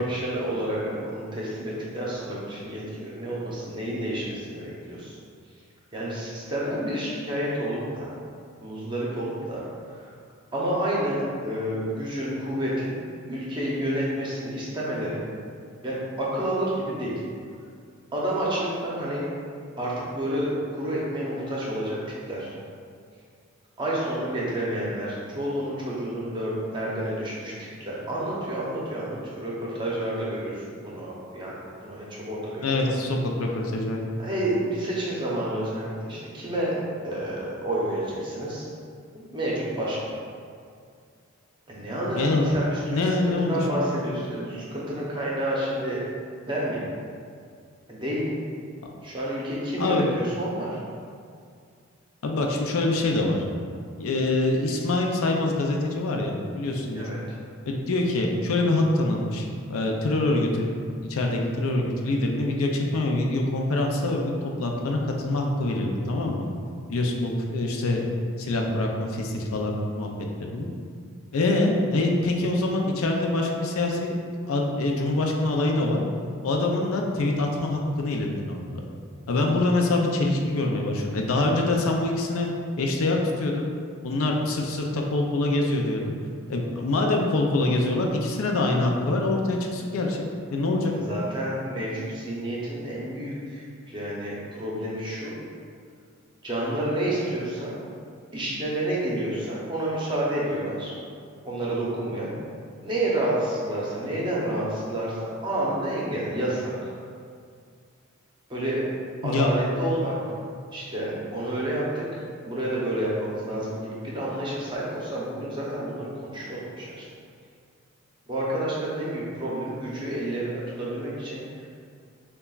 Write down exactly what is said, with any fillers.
Başarı olarak, hani, onu teslim ettikten sonra bütün yetkilerin ne olması, neyin değişmesini bekliyorsun? Yani sistemden bir şikâyet olup da, muzdarip olup da ama aynı, eee, gücün, kuvvetin ülkeyi yönetmesini istemeleri ya akıl alır gibi değil. Adam açlıktan, hani, artık böyle kuru ekmeğe muhtaç olacak tipler. Ay sonunu getiremeyenler, çoluğunun çocuğunun dör derdine düşmüş tipler. Anlatıyor, anlatıyor, anlatıyor. Röportajlarda görüyorsun bunu. Yani bunu en çok orada Evet, görüyorsun. sokak röportajları. Hey, bir seçim zamanı özellikle işte kime, eee, oy vereceksiniz? Mevcut başkan. E, ne anlatıyorsun Yani sen? Bir sürü ne ne sıkıntıdan olmuş? bahsediyorsun. Sıkıntının kaynağı şimdi ben miyim? E, değil. Şu an ülkeyi kim Abi, yönetiyorsa onlar. abi bak şimdi şöyle bir şey de var. Ee, İsmail Saymaz gazeteci var ya biliyorsundur. Evet. E, diyor ki şöyle bir hak tanınmış. Ee, terör örgütü, içerideki terör örgütü liderine video çekme ve video konferansa örgüt toplantılarına katılma hakkı verildi, tamam mı? Biliyorsun bu e, işte silah bırakma, fesih falan muhabbetlerini. E, e, peki o zaman içeride başka bir siyasi ad- e, Cumhurbaşkanı adayı da var. O adamın da tweet atma hakkını iledin orada. Ha, ben burada mesela bir çelişki görmeye başlıyorum. E, daha önceden sen bu ikisine eşdeğer tutuyordun. Bunlar sırt sırta kol kola geziyor diyordun. E, madem kol kola geziyorlar, ikisine de aynı hakkı var. Ortaya çıksın gerçek. E, ne olacak? Zaten mevcut zihniyetin en büyük yani problemi şu. Canları ne istiyorsa, işlerine ne geliyorsa ona müsaade ediyorlar. Onlara dokunmuyor. Neye rahatsızlarsa, neyden rahatsızlarsa anında engel, yasak. Böyle Ya adaletli olmak, işte onu öyle yaptık, buraya da böyle yapmamız lazım gibi bir anlayışa sahip olsak bugün zaten bunları konuşuyor olmuşuz. Bu arkadaşların en büyük problemi gücü ellerinde tutabilmek için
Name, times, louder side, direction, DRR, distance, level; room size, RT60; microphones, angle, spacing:
voice 1, 0.0-5.2 5.9-8.1 8.6-9.6 9.9-10.0 10.5-13.0 13.3-15.2 15.8-17.2 18.1-19.3 19.8-22.0 22.3-22.6 23.8-32.9 34.2-36.8 37.0-38.7 39.1-40.1 41.7-46.0 46.5-46.9 47.9-48.3 49.0-50.8 56.9-57.2 90.8-95.4 96.4-97.8 98.3-100.9 101.4-102.3 102.8-106.9 108.5-108.9 109.2-110.2 110.7-117.1 118.3-121.7, right 1 dB, 20° right, -6 dB, 0.7 m, -29 dB
voice 2, 32.6-34.2 42.1-42.5 42.9-43.9 49.8-50.1 52.2-53.4 54.0-57.1 57.7-60.7 61.1-66.4 66.9-68.0 68.4-70.1 70.4-70.7 71.3-74.2 74.5-76.0 76.4-78.8 79.3-82.5 82.8-83.6 84.0-86.0 86.5-90.2 90.5-90.9 109.2-109.5, left 2 dB, 80° left, 1 dB, 0.5 m, -25 dB
6.7 x 2.3 x 2.4 m, 2.2 s
head